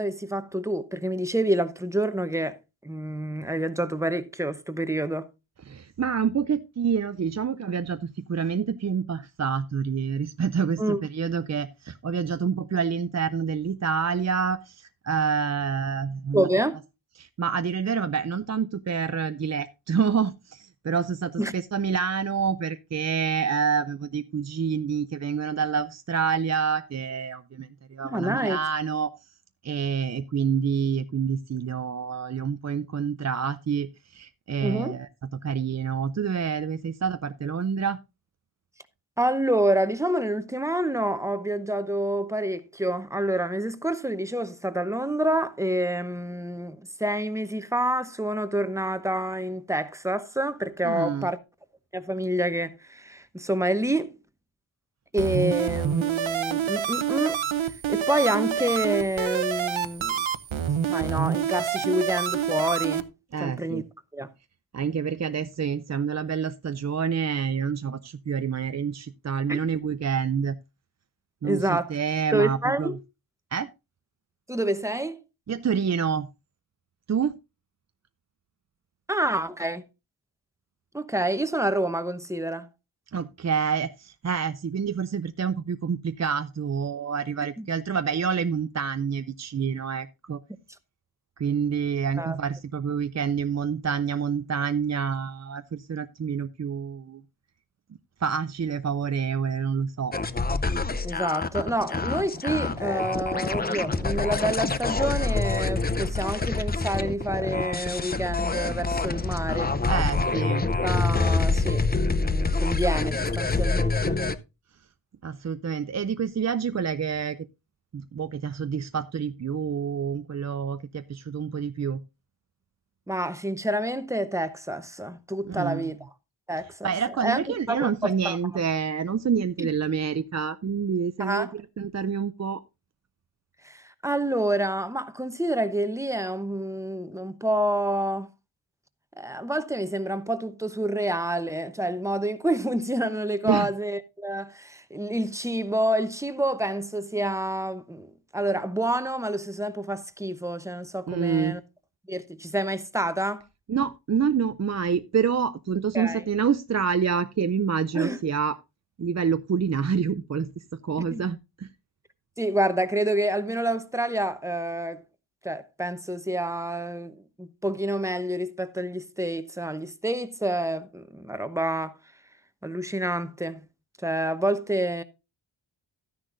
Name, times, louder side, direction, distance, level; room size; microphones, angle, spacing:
voice 1, 0.0-2.6 2.8-5.3 10.8-11.0 16.3-16.8 21.4-21.5 28.0-28.6 34.6-34.9 39.2-51.4 51.9-54.2 55.1-60.2 60.9-63.0 63.4-63.8 64.1-64.3 69.5-69.6 71.4-71.9 72.3-73.0 74.5-75.2 79.1-79.8 80.9-82.7 87.6-87.7 92.2-92.4 101.0-109.8 110.8-111.8 112.1-114.2 123.1-126.1 126.5-126.9 127.2-128.4 129.6-129.7 131.2-131.5 133.6-138.3 139.2-151.6 152.1-153.4 155.9-156.2 157.9-158.2 161.1-161.3 162.4-165.0 165.4-171.9 172.6-173.7 174.0-175.0, right 1 dB, 5° right, 0.9 m, -28 dB
voice 2, 5.7-16.5 17.2-29.1 29.6-35.1 35.4-38.0 50.8-51.3 63.3-63.8 64.7-70.6 71.4-72.9 73.5-73.7 75.5-76.3 77.1-77.3 83.1-90.4 91.4-97.2 98.2-100.1 109.9-110.7 115.2-117.4 117.9-122.0 125.5-125.9 126.8-132.6 143.4-143.7 151.1-151.6 153.7-158.6 159.0-161.7, right 6 dB, 35° right, 0.4 m, -27 dB
sound 1, 55.2-63.0, right 9 dB, 75° right, 0.9 m, -27 dB
sound 2, 100.1-114.3, left 3 dB, 20° left, 0.6 m, -26 dB
13.5 x 10.0 x 2.6 m
wide cardioid pair, 110°, 48 cm